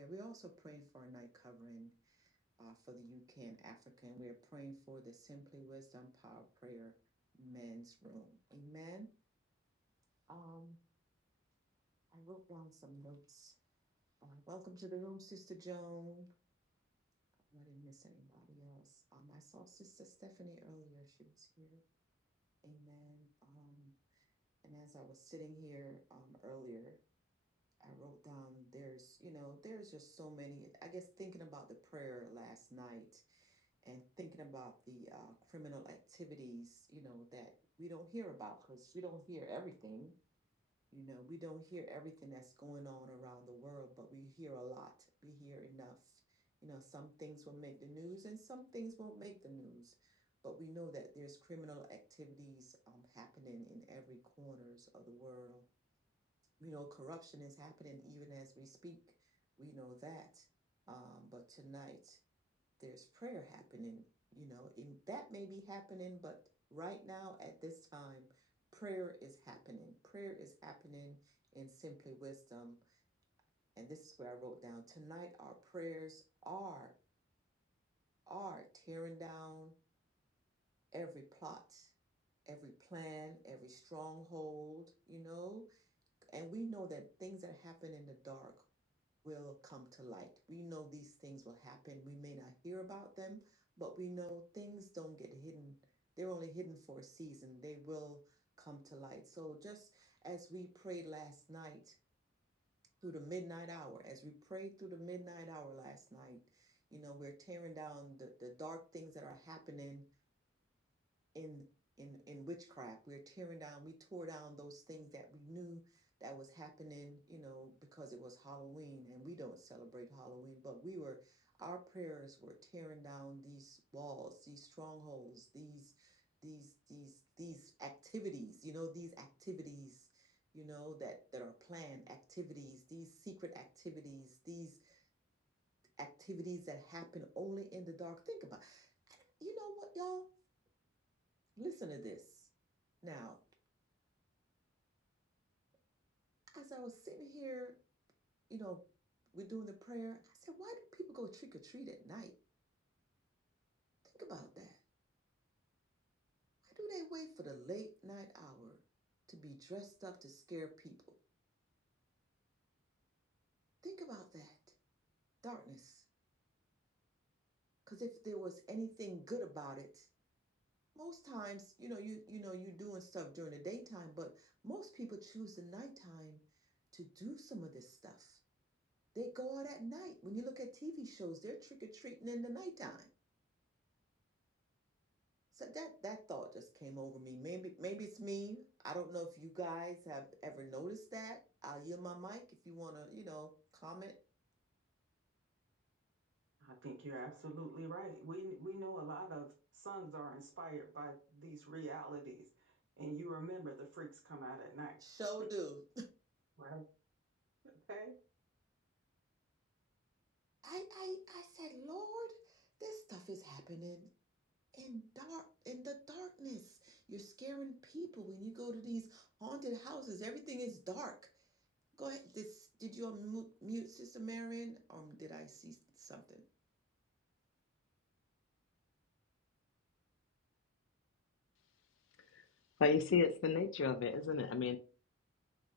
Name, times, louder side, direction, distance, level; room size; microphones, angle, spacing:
voice 1, 0.0-2.3 2.6-6.9 7.4-9.1 10.3-10.8 12.1-13.5 14.2-16.3 17.5-21.8 22.6-23.9 24.6-27.0 27.8-37.5 37.8-40.1 40.9-44.9 45.2-46.0 46.6-50.2 50.4-55.6 56.6-59.0 59.6-60.5 60.9-62.2 62.8-64.1 64.3-66.4 66.7-68.4 68.7-71.2 71.5-72.8 73.8-76.9 78.3-79.7 80.9-81.9 82.5-85.8 86.3-88.5 89.2-95.7 96.2-98.2 98.6-102.0 103.0-110.0 111.3-111.7 112.0-135.0 136.0-140.3 141.6-142.5 143.0-143.4 146.5-147.8 148.5-148.8 149.3-152.3 154.0-154.8 156.6-158.8 159.3-161.0 163.8-164.6 165.4-166.0 167.9-170.1 171.0-176.4 176.9-178.4 179.1-183.1 185.5-194.2 205.0-206.1 210.6-214.1 214.7-221.5 222.0-226.4, right 2 dB, 20° right, 0.4 m, -49 dB
voice 2, 196.6-205.0 206.6-206.9 207.6-208.2, right 2 dB, 65° right, 0.6 m, -47 dB
voice 3, 232.8-234.8, left 5 dB, 80° left, 0.4 m, -32 dB
6.1 x 3.3 x 2.4 m
head